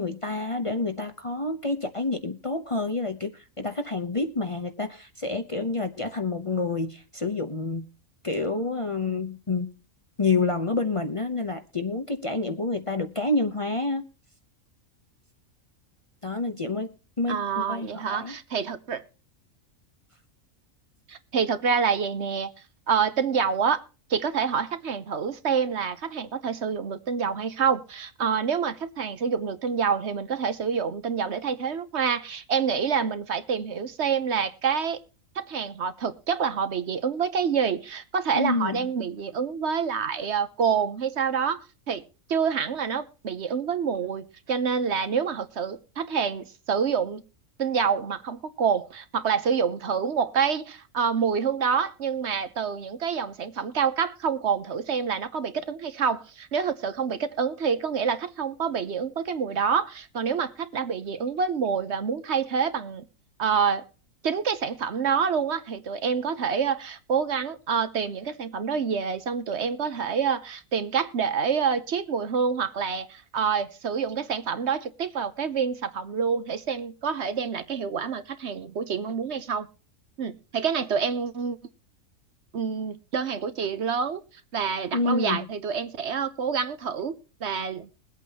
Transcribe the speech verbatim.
người ta á, để người ta có cái trải nghiệm tốt hơn, với lại, kiểu, người ta khách hàng vi ai pi mà, người ta sẽ, kiểu như là, trở thành một người sử dụng, kiểu, ờm, ừm, nhiều lần ở bên mình á, nên là chị muốn cái trải nghiệm của người ta được cá nhân hóa á. Đó, nên chị mới mới Ờ, mới vậy hả? hỏi. Thì thật r thì thật ra là vầy nè, ờ, tinh dầu á, chị có thể hỏi khách hàng thử xem là khách hàng có thể sử dụng được tinh dầu hay không. Ờ, nếu mà khách hàng sử dụng được tinh dầu thì mình có thể sử dụng tinh dầu để thay thế nước hoa. Em nghĩ là mình phải tìm hiểu xem là cái khách hàng họ thực chất là họ bị dị ứng với cái gì, có thể là họ Ừm. đang bị dị ứng với lại, ờ, cồn hay sao đó, thì chưa hẳn là nó bị dị ứng với mùi. Cho nên là nếu mà thực sự khách hàng sử dụng tinh dầu mà không có cồn, hoặc là sử dụng thử một cái, ờ, mùi hương đó, nhưng mà từ những cái dòng sản phẩm cao cấp không cồn thử xem là nó có bị kích ứng hay không. Nếu thực sự không bị kích ứng thì có nghĩa là khách không có bị dị ứng với cái mùi đó. Còn nếu mà khách đã bị dị ứng với mùi và muốn thay thế bằng, ờ, chính cái sản phẩm đó luôn á, thì tụi em có thể, ơ, cố gắng, ờ, tìm những cái sản phẩm đó về, xong tụi em có thể, ơ, tìm cách để, ơ, chiết mùi hương hoặc là, ờ, sử dụng cái sản phẩm đó trực tiếp vào cái viên xà phòng luôn, để xem có thể đem lại cái hiệu quả mà khách hàng của chị mong muốn hay không. Ừm, thì cái này tụi em ừm, đơn hàng của chị lớn và đặt lâu dài Ừm. thì tụi em sẽ cố gắng thử và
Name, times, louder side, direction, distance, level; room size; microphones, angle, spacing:
voice 1, 0.0-7.9 8.2-9.7 10.2-14.0 16.2-18.4 38.3-38.8 84.9-85.4, left 3 dB, 30° left, 0.7 m, -28 dB
voice 2, 17.3-19.0 21.1-22.5 22.9-23.8 24.1-35.0 35.3-42.0 42.3-47.2 47.6-63.1 63.4-63.8 64.2-79.7 80.2-81.6 82.5-84.2 84.5-87.9, right 6 dB, 60° right, 1.1 m, -27 dB
22.0 x 8.4 x 2.8 m
omnidirectional pair, 1.4 m